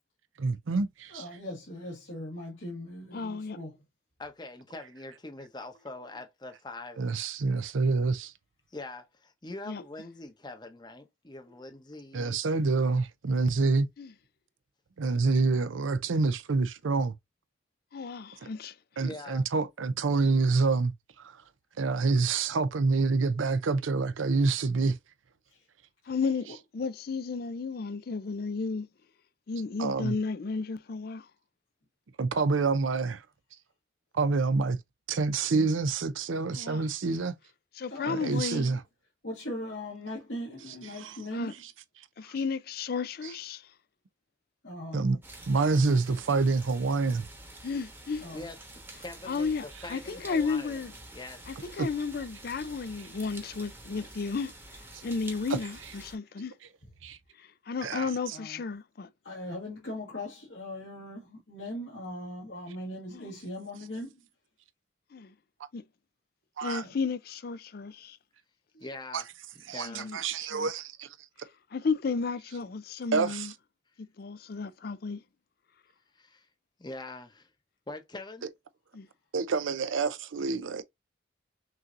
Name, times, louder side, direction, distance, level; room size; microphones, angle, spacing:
voice 1, 0.4-1.2 7.0-8.3 12.1-13.9 15.0-17.1 19.0-20.9 21.8-25.0 29.8-30.1 32.2-33.2 34.1-34.8 35.1-37.3 38.1-38.8 41.0-41.1 44.9-47.2 51.8-51.9 57.0-57.2 57.8-58.1 66.6-66.8 69.1-69.2 69.7-71.1 73.1-73.5 79.3-80.8, right 4 dB, 80° right, 0.5 m, -27 dB
voice 2, 1.1-3.8 25.5-25.7 37.9-38.8 39.2-41.5 44.6-45.0 48.2-48.5 58.3-58.6 59.2-64.2 66.8-67.0 68.7-68.8, left 1 dB, 75° left, 1.8 m, -40 dB
voice 3, 3.1-3.6 9.7-9.8 14.0-14.1 17.9-19.0 26.1-26.5 26.7-28.9 29.5-31.3 36.5-36.9 37.8-38.7 41.3-41.5 42.2-43.7 47.6-48.3 49.3-50.9 51.5-54.5 55.0-56.5 57.4-59.1 63.1-63.3 65.1-65.3 65.7-65.8 66.6-68.2 69.9-70.7 71.7-73.5 74.0-75.2 78.9-79.1, left 4 dB, 50° left, 0.4 m, -33 dB
voice 4, 4.2-7.0 8.7-12.4 19.0-19.4 48.3-50.8 51.1-51.4 53.9-54.1 68.8-69.3 69.5-70.1 76.1-76.5 76.8-77.5 77.9-78.5, left 2 dB, 20° left, 0.8 m, -43 dB
sound 1, 45.2-56.2, right 1 dB, 10° right, 1.0 m, -48 dB
6.2 x 2.6 x 2.5 m
head